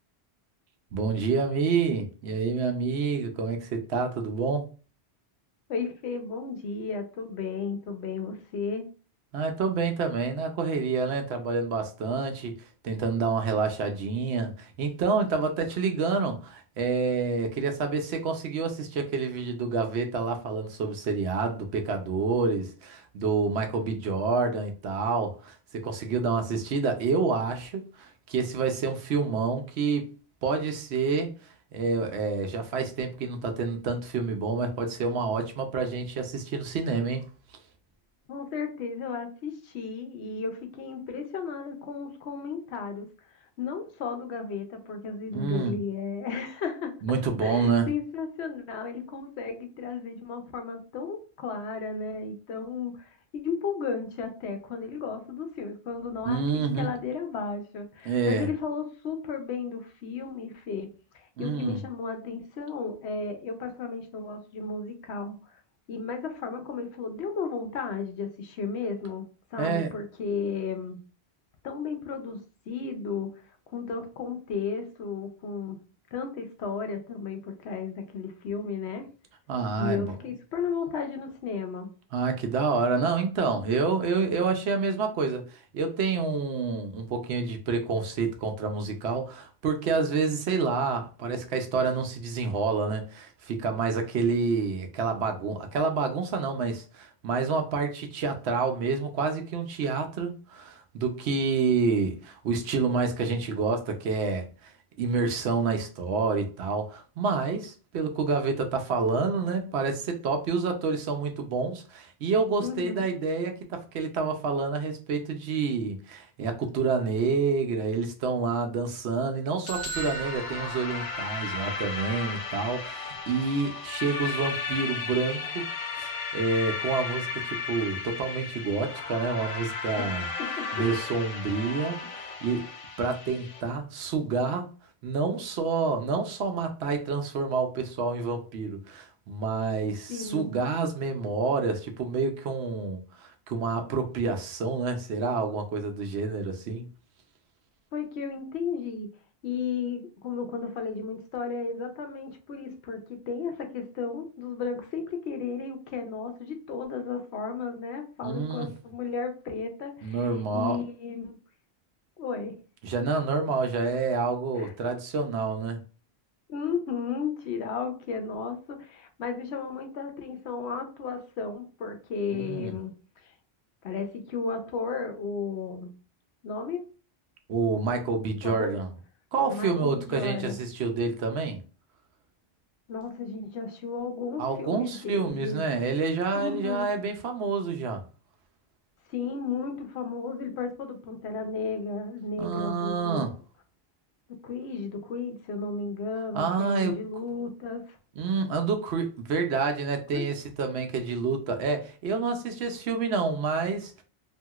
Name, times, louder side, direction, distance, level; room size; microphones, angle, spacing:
voice 1, 0.9-4.6 9.3-30.1 30.4-37.3 45.3-45.8 47.0-47.9 56.2-56.9 58.0-58.5 61.4-61.8 69.6-70.0 79.5-80.1 82.1-104.7 105.0-130.3 130.7-132.7 133.0-134.7 135.0-146.8 158.2-158.7 160.0-160.8 162.8-165.8 172.3-172.7 177.5-178.9 179.3-181.6 184.4-188.0 192.4-193.3 196.3-197.0 198.2-204.0, right 4 dB, 85° right, 0.9 m, -28 dB
voice 2, 5.7-8.8 38.3-43.1 43.6-46.9 47.4-60.9 61.1-65.4 65.9-69.3 69.5-71.0 71.6-72.4 72.7-73.3 73.7-75.8 76.1-79.1 79.8-81.9 112.6-113.1 130.0-130.1 130.4-130.9 140.1-140.6 147.9-149.1 149.4-160.3 160.5-161.4 162.2-162.5 164.6-164.7 166.5-172.9 173.2-173.3 173.8-175.9 176.4-176.8 178.4-178.7 179.5-180.6 182.9-185.6 186.3-186.9 189.1-193.2 194.4-198.0 200.1-200.3, left 5 dB, 85° left, 0.9 m, -34 dB
sound 1, 119.7-121.6, right 4 dB, 15° left, 1.0 m, -38 dB
sound 2, 119.9-133.6, left 4 dB, 60° left, 0.3 m, -35 dB
2.8 x 2.7 x 2.3 m
omnidirectional pair, 1.1 m